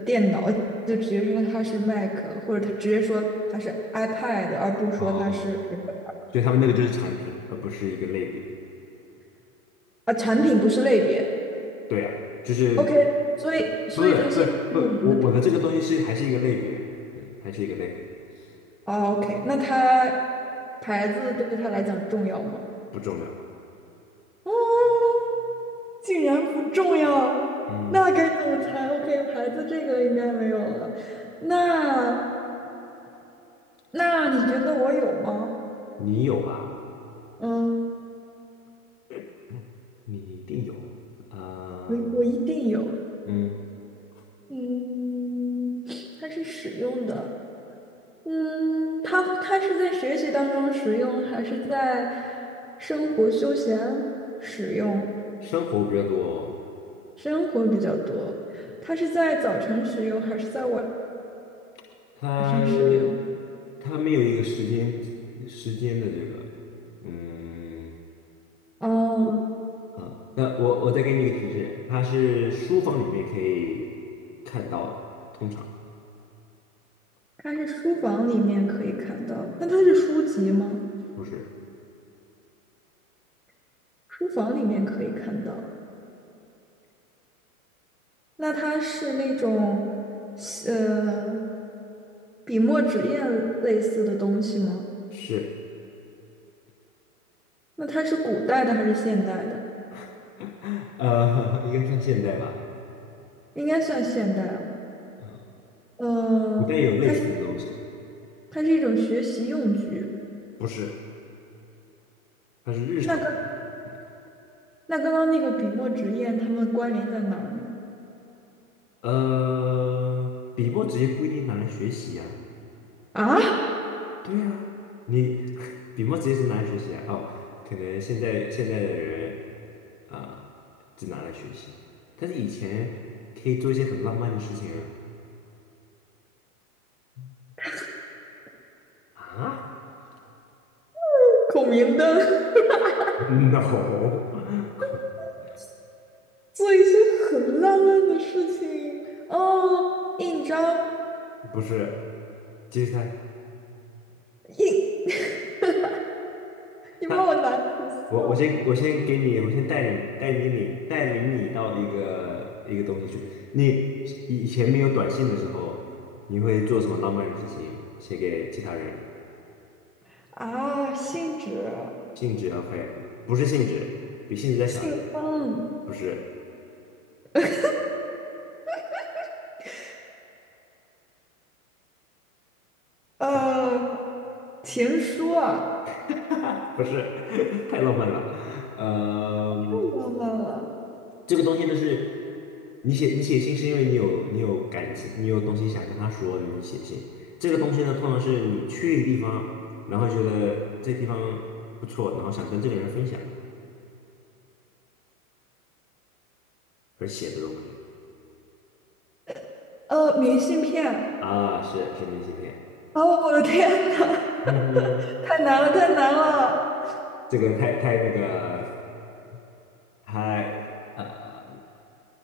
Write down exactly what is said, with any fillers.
电脑，就直接说它是 Mac， 或者他直接说它是 iPad， 而不是说它是平板。所以他们那个就是产品，而不是一个类别。啊，产品不是类别。对啊，就是。OK， 所以所以就是不，我我的这个东西是还是一个类别，还是一个类别。哦 ，OK， 那它牌子对他来讲重要吗？不重要。哦，竟然不重要。那该怎么猜 ？OK， 牌子这个应该没有了。那，那你觉得我有吗？你有啊。嗯。你一定有。啊、呃。我我一定有。嗯。嗯，它是使用的。嗯，它它是在学习当中使用，还是在生活休闲使用？生活比较多。生活比较多，它是在早晨使用还是在晚上使用？它没有一个时间时间的这个，嗯，哦，啊，那我我再给你一个提示，它是书房里面可以看到的，通常。它是书房里面可以看到，那它是书籍吗？不是。书房里面可以看到。那它是那种呃笔墨纸砚类似的东西吗？是。那它是古代的还是现代的？呃，应该算现代吧。应该算现代了。呃，古代有类似的东西。它是一种学习用具。不是。它是日常。那个，那刚刚那个笔墨纸砚，它们关联在哪儿呢？呃，笔墨纸砚不一定拿来学习啊。啊？对啊，你笔墨纸砚是拿来学习啊？哦，可能现在现在的人啊、呃，只拿来学习，但是以前可以做一些很浪漫的事情啊。啊？孔明灯。no。做一些很浪漫的事情哦，印章。不是，继续猜。印，你把我难死。我我先我先给你，我先带领带领你带领你到一个一个东西去。你以前没有短信的时候，你会做什么浪漫的事情写给其他人？啊，信纸。信纸 OK， 不是信纸，比信纸再小。信封。不是。呃，情书啊？不是，太浪漫了。呃，太浪漫了。这个东西呢是，你写你写信是因为你有你有感情，你有东西想跟他说，你写信。这个东西呢，通常是你去一个地方，然后觉得这地方不错，然后想跟这个人分享，而写的东西。呃，明信片。啊，是是明信片。哦，我的天哪！嗯、太难了，太难了。这个太太那个，太呃，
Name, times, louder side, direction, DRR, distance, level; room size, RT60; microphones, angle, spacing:
voice 1, 0.1-0.6 0.9-3.3 3.5-5.8 10.1-11.3 12.8-13.1 13.4-14.5 14.7-15.2 18.9-20.1 20.8-22.6 24.5-25.3 26.0-27.3 27.9-32.2 33.9-35.5 37.4-37.7 41.9-42.9 44.5-47.3 48.3-52.4 52.8-54.0 54.4-55.1 57.2-60.8 62.5-63.0 68.8-69.4 77.4-80.8 84.1-85.6 88.4-89.8 90.4-91.4 92.5-94.9 97.8-99.6 103.6-104.7 106.0-106.7 107.1-107.2 108.5-110.1 113.0-113.2 114.9-117.7 123.1-123.6 137.6-137.9 140.9-143.2 144.8-144.9 145.2-145.5 146.6-149.0 149.3-149.8 150.2-150.8 154.5-154.8 155.1-156.0 157.0-158.4 170.4-171.9 174.8-175.6 177.3-177.8 178.7-179.3 179.6-180.0 183.2-184.0 184.6-185.6 189.7-190.7 209.9-211.0 212.9-217.0, right 1 dB, ahead, -3 dB, 0.5 m, -23 dB
voice 2, 5.0-5.4 6.3-8.5 11.9-12.9 14.0-16.9 17.2-18.0 18.4-18.5 22.9-23.4 27.7-28.0 36.0-36.8 39.1-39.6 40.1-40.9 41.3-42.1 43.3-43.6 55.4-56.6 62.2-63.1 63.8-66.5 67.0-67.9 70.0-73.9 74.4-75.0 75.4-75.7 81.2-81.5 95.1-95.5 99.9-100.1 100.4-102.6 105.2-105.4 106.6-107.7 110.6-111.0 112.7-113.2 113.8-114.0 119.0-122.4 124.2-124.7 125.1-129.4 130.1-130.4 131.0-131.8 132.2-133.0 133.4-134.9 137.2-137.3 139.2-139.7 143.3-144.7 145.4-145.5 151.4-152.0 152.7-153.2 157.1-157.2 158.1-165.8 166.3-169.0 172.2-173.9 174.3-175.0 175.9-176.3 183.3-183.4 185.9-189.8 191.3-192.1 192.8-199.5 199.9-201.5 201.8-203.3 207.0-207.8 211.2-212.6 214.5-214.9 217.3-218.8 220.1-221.6, left 8 dB, 70° left, 2 dB, 1.1 m, -26 dB
23.5 x 17.5 x 2.7 m, 3.0 s
hypercardioid pair, 130°, 44 cm